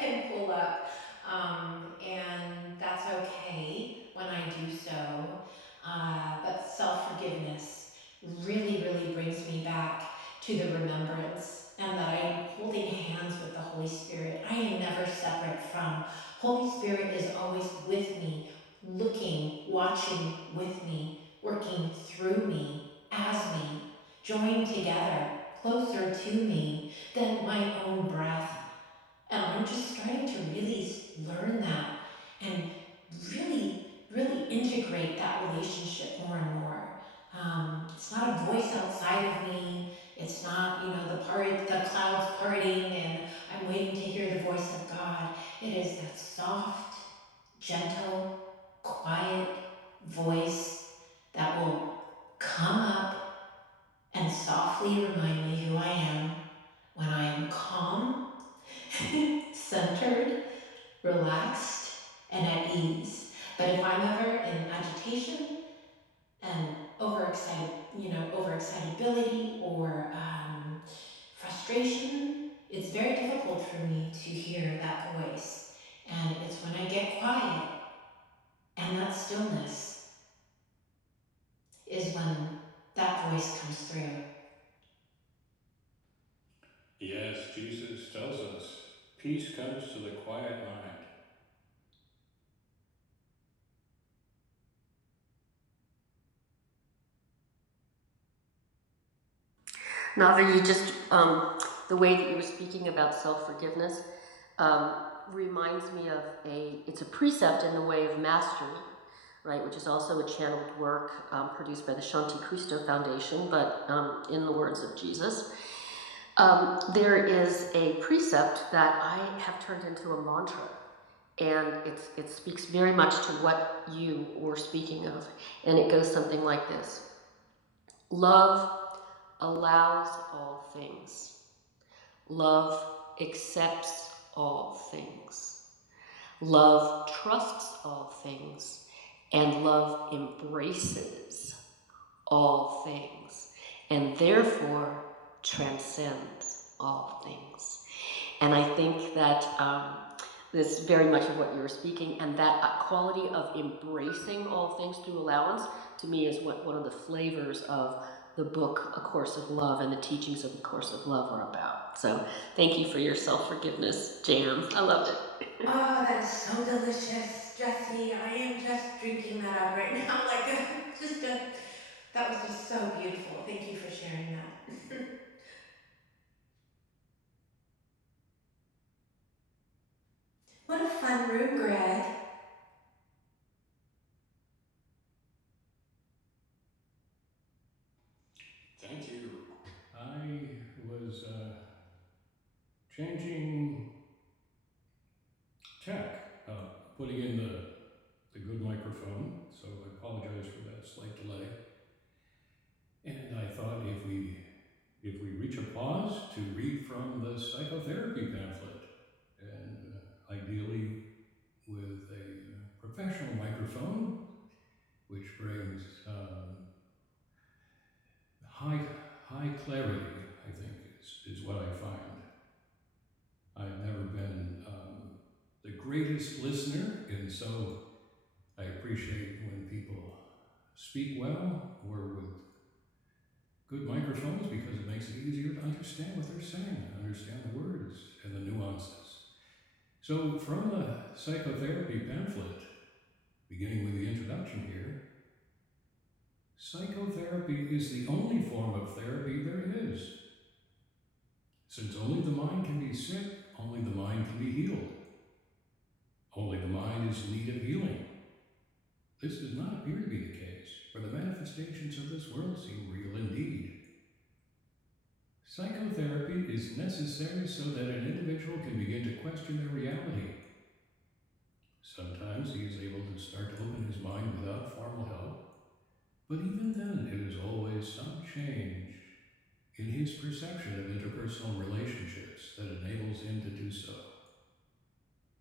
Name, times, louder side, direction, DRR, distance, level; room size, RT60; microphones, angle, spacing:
voice 1, 0.0-3.9 4.1-18.6 18.8-21.1 21.4-22.8 23.1-23.8 24.1-25.3 25.6-28.6 29.3-32.8 33.1-33.8 34.1-47.0 47.6-48.2 48.8-49.5 50.0-50.8 51.3-51.8 52.4-53.1 54.1-56.4 56.9-58.2 58.6-60.7 61.0-61.9 62.3-65.6 66.4-72.4 72.7-77.7 78.8-79.9 81.9-82.5 83.0-84.2 165.6-175.1 175.4-175.6 180.7-182.1, equal, 55° left, -8 dB, 1.3 m, -33 dB
voice 2, 87.0-88.9 89.2-91.1 188.4-188.5 188.8-189.6 189.9-191.7 192.9-193.9 195.8-196.2 196.5-196.7 197.0-197.6 198.3-201.5 203.0-204.5 205.0-208.8 209.4-211.0 211.7-214.2 215.1-216.6 218.4-220.8 221.0-222.3 223.6-225.1 225.6-227.7 228.6-230.2 230.8-232.3 233.7-239.5 240.0-242.7 243.5-244.9 246.6-250.1 251.7-254.9 256.3-258.1 259.2-263.7 265.4-270.4 271.8-275.3 276.3-279.1 279.7-284.1, equal, ahead, -8 dB, 0.7 m, -38 dB
voice 3, 99.7-104.3 104.6-105.0 105.3-108.8 109.4-120.7 121.4-123.6 123.9-127.0 128.1-128.6 129.4-131.3 132.3-132.8 133.2-134.1 134.4-134.7 134.9-135.4 136.0-141.6 142.3-143.1 143.6-145.0 145.4-146.3 146.8-147.6 147.9-165.2, right 4 dB, 80° right, 5 dB, 0.4 m, -29 dB
5.1 x 2.3 x 3.5 m, 1.4 s
head